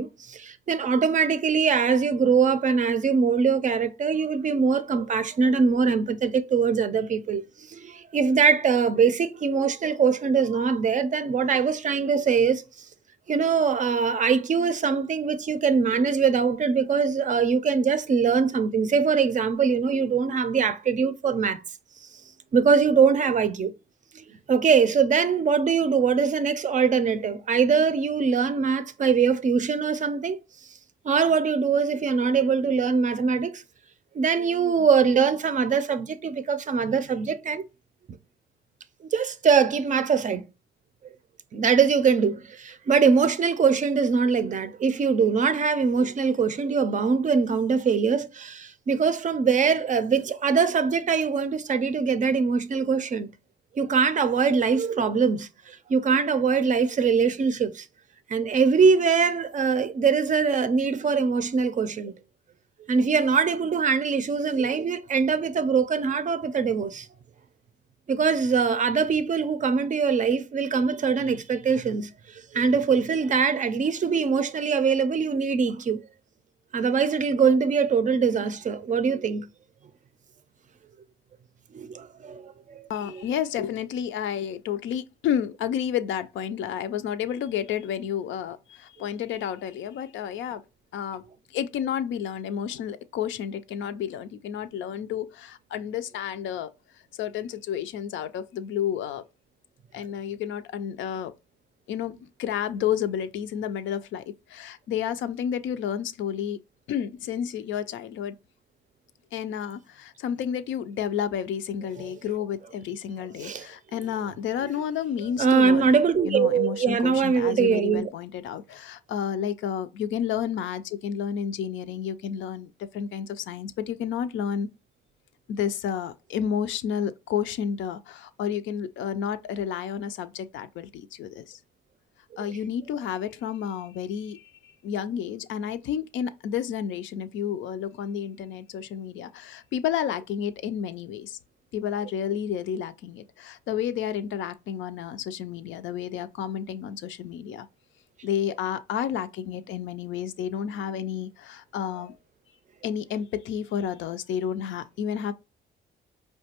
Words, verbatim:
then automatically, as you grow up and as you mold your character, you will be more compassionate and more empathetic towards other people. If that uh, basic emotional quotient is not there, then what I was trying to say is, you know, uh, IQ is something which you can manage without it, because uh, you can just learn something. Say for example, you know, you don't have the aptitude for maths because you don't have IQ. Okay, so then what do you do? What is the next alternative? Either you learn maths by way of tuition or something, or what you do is, if you're not able to learn mathematics, then you uh, learn some other subject, you pick up some other subject, and just uh, keep maths aside. That is, you can do. But emotional quotient is not like that. If you do not have emotional quotient, you are bound to encounter failures, because from where, uh, which other subject are you going to study to get that emotional quotient? You can't avoid life's problems. You can't avoid life's relationships, and everywhere uh, there is a uh, need for emotional quotient. And if you are not able to handle issues in life, you'll end up with a broken heart or with a divorce, because uh, other people who come into your life will come with certain expectations, and to fulfill that, at least to be emotionally available, you need EQ. Otherwise it will going to be a total disaster. What do you think? Uh, yes, definitely. I totally agree with that point. La- I was not able to get it when you uh, pointed it out earlier, but uh, yeah, uh, it cannot be learned. Emotional quotient, it cannot be learned. You cannot learn to understand uh, certain situations out of the blue, uh, and uh, you cannot un- uh, you know grab those abilities in the middle of life. They are something that you learn slowly since your childhood, and uh, something that you develop every single day, grow with every single day. And uh, there are no other means uh, to I'm not learn able to you hear know you. emotional Yeah, now I'm quotient, able as to you hear very well you. pointed out. Uh, like uh, you can learn maths, you can learn engineering, you can learn different kinds of science, but you cannot learn this uh, emotional quotient, uh, or you can uh, not rely on a subject that will teach you this. Uh, you need to have it from a very young age. And I think in this generation, if you uh, look on the internet, social media, people are lacking it in many ways. People are really really lacking it. The way they are interacting on uh, social media, the way they are commenting on social media, they are, are lacking it in many ways. They don't have any uh, any empathy for others. They don't have even have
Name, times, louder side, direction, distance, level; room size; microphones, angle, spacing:
voice 1, 0.0-12.6 13.3-21.6 22.5-23.7 24.1-30.4 31.0-33.6 34.1-37.6 39.1-40.4 41.5-53.3 53.8-57.9 58.3-62.1 62.9-67.1 68.1-76.0 76.7-79.5 81.7-82.9 113.4-113.7 115.4-118.1, right 5 dB, 40° right, 0.4 m, -22 dB
voice 2, 82.9-90.6 90.9-91.2 91.5-96.7 97.1-99.2 99.9-101.3 101.9-106.6 106.9-108.4 109.3-116.0 116.2-124.7 125.5-131.6 132.4-141.4 141.7-147.7 148.2-152.2 152.8-155.3, left 9 dB, 75° left, 0.4 m, -31 dB
4.8 x 2.2 x 2.8 m
cardioid pair, 90°, 20 cm